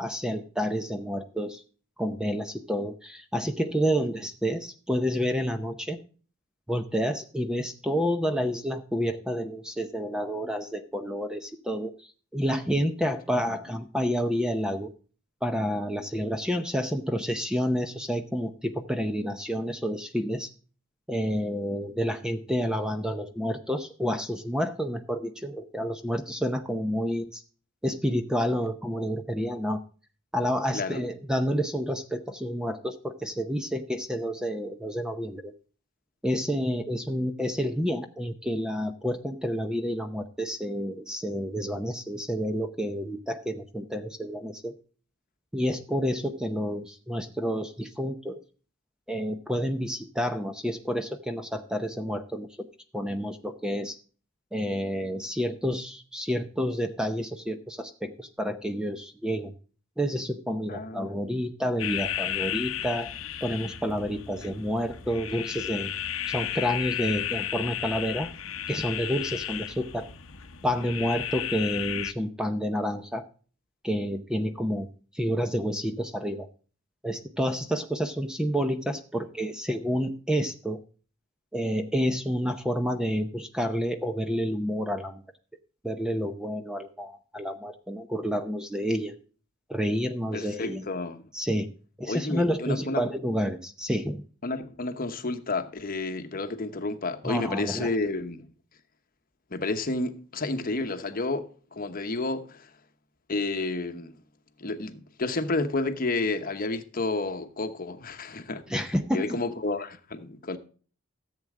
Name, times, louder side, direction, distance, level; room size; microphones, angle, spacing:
voice 1, 0.0-1.6 2.0-6.0 6.7-11.9 12.3-14.9 15.4-20.5 21.1-27.4 27.8-29.8 30.3-35.5 36.2-44.7 45.5-48.4 49.1-52.7 52.9-54.0 54.5-59.5 60.0-63.1 63.4-65.9 66.3-68.3 68.7-70.1 70.6-73.2 73.8-74.9 75.1-76.5 77.0-80.8 81.5-85.2 85.8-89.2 89.7-90.9 91.3-91.7 92.0-94.2 97.2-97.9 108.7-109.4, equal, 5° right, 0.7 m, -29 dB
voice 2, 30.7-31.0 60.7-61.4 90.3-91.2 92.1-93.0 94.4-98.5 99.5-102.7 103.3-104.1 104.6-108.8 109.1-110.6, left 2 dB, 45° left, 1.0 m, -31 dB
Frogs Nettle Sample, 61.8-72.1, left 10 dB, 70° left, 0.9 m, -34 dB
14.0 x 7.7 x 3.6 m
head